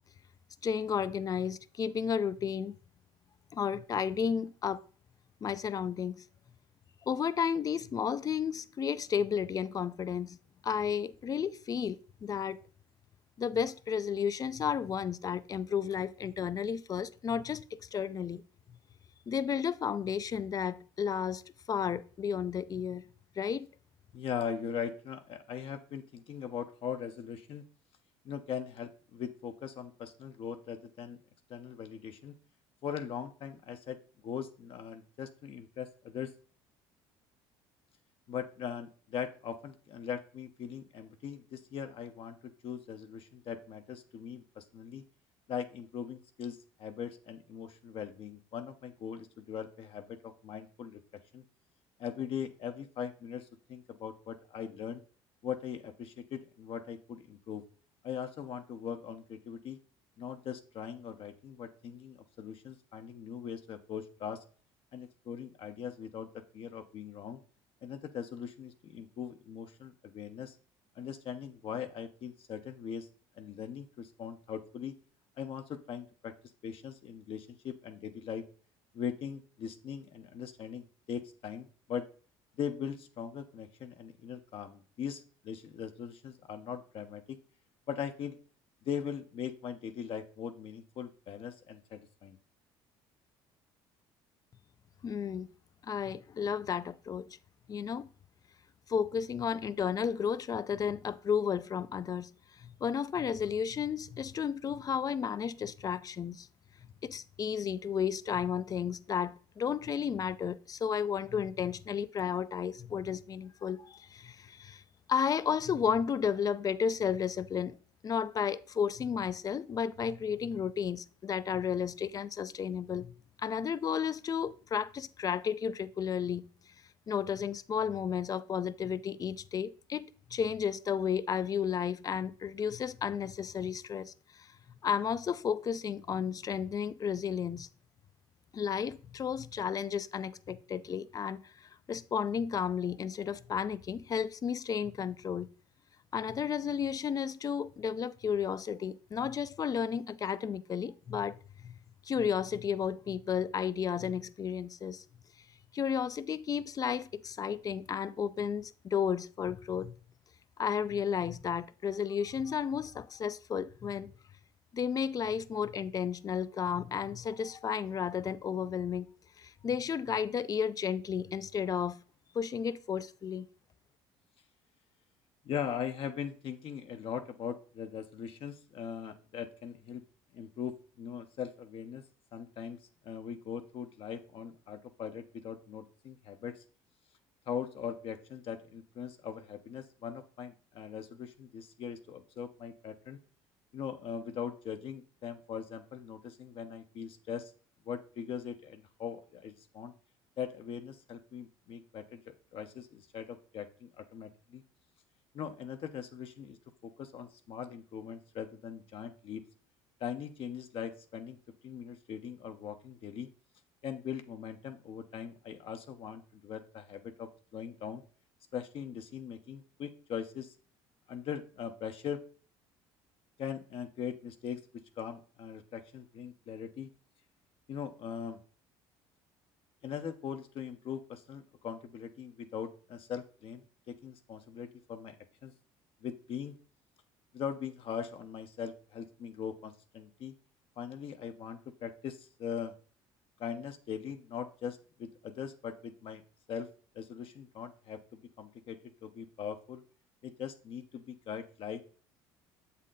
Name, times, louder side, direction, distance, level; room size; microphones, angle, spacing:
voice 1, 0.6-2.8 3.5-4.8 5.4-6.2 7.1-10.4 10.6-12.6 13.4-18.4 19.3-23.0 23.4-23.7 95.0-95.5 95.9-97.3 97.7-98.1 98.9-102.3 102.6-106.5 107.0-114.8 115.1-117.8 118.0-126.5 127.1-134.5 134.8-137.7 138.5-145.5 146.1-151.7 152.0-155.0 155.7-159.9 160.6-164.1 164.7-172.0 172.3-173.5, left 7 dB, 35° left, 0.4 m, -33 dB
voice 2, 24.1-27.7 28.2-31.2 31.5-32.3 32.8-34.0 34.2-36.3 38.3-45.0 45.5-51.4 52.0-55.0 55.4-57.6 58.0-59.8 60.2-64.4 64.9-67.4 67.8-70.6 71.0-73.1 73.3-75.0 75.4-76.3 76.6-78.5 78.9-82.1 82.6-87.4 87.9-88.4 88.8-92.4 175.4-180.0 180.3-182.0 182.3-186.6 187.5-193.2 193.7-197.5 197.9-199.9 200.4-204.6 205.3-206.6 206.8-209.4 210.0-211.4 211.6-213.3 213.8-218.0 218.5-220.5 221.1-222.2 223.4-226.9 227.7-228.4 229.8-235.2 235.4-235.5 236.0-236.6 237.3-240.3 240.8-242.7 243.4-246.2 246.5-246.7 246.9-249.8 250.2-251.9, left 8 dB, 55° left, 0.7 m, -40 dB
7.3 x 4.2 x 3.8 m
supercardioid pair, 85°, 11 cm